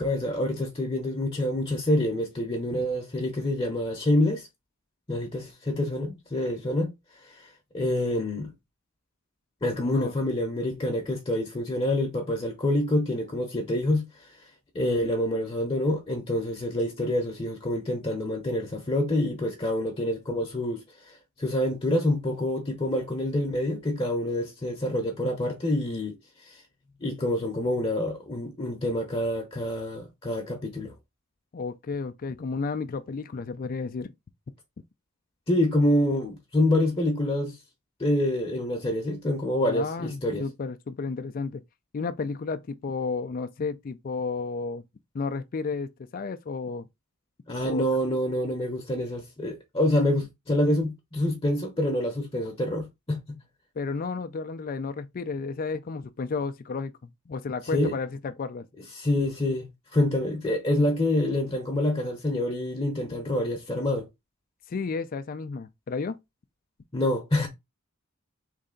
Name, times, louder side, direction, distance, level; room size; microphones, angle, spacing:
voice 1, 0.0-4.5 5.1-6.9 7.2-8.5 9.6-14.1 14.7-26.1 26.5-26.6 27.0-30.9 35.5-37.6 38.0-40.5 47.5-53.4 57.7-58.0 59.0-64.1 66.9-67.5, left 1 dB, 25° left, 0.8 m, -27 dB
voice 2, 9.8-10.1 31.5-34.1 39.7-41.6 41.9-44.8 45.1-46.9 47.6-47.8 53.8-56.9 57.3-58.7 64.7-66.2, left 4 dB, 40° left, 0.4 m, -32 dB
3.8 x 3.3 x 3.8 m
head